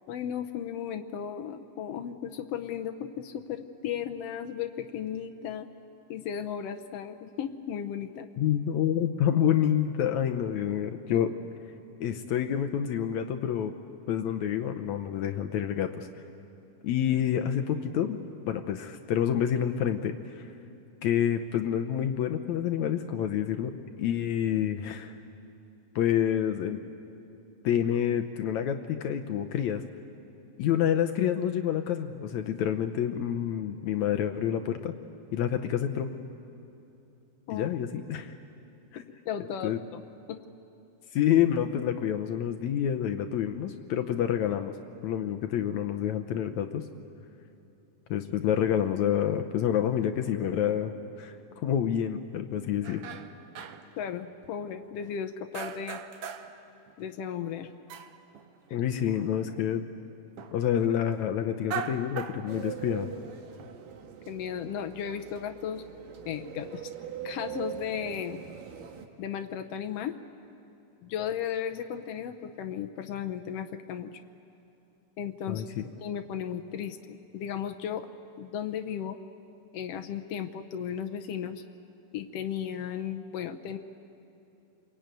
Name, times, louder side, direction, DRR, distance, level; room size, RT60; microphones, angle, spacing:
voice 1, 0.1-5.7 6.1-8.3 37.5-37.7 39.3-40.0 40.3-40.4 54.0-56.0 57.0-57.7 64.3-65.8 66.2-66.9 67.2-68.4 69.2-70.2 71.0-74.1 75.2-78.1 78.4-79.2 79.7-81.6 82.1-83.8, left 8 dB, 85° left, 7 dB, 1.3 m, -35 dB
voice 2, 8.4-11.4 12.0-13.7 14.1-16.1 16.8-20.4 21.0-23.7 24.0-25.2 26.0-26.8 27.6-29.8 30.6-34.9 35.3-36.1 37.5-38.3 38.9-39.0 39.6-39.8 41.1-44.7 45.0-46.8 48.1-50.9 51.2-53.0 58.7-59.8 60.5-63.1 75.5-75.8, left 9 dB, 70° left, 6 dB, 1.9 m, -28 dB
sound 1, 52.8-54.0 54.4-55.1 55.5-56.6 56.9-58.8 59.1-59.2 59.5-59.6 60.4-60.6 61.5-63.1 63.6-64.1, right 7 dB, 65° right, 1.5 m, -40 dB
sound 2, 62.5-69.1, right 8 dB, 85° right, 3.1 m, -42 dB
28.5 x 22.5 x 9.1 m, 2.8 s
omnidirectional pair, 3.9 m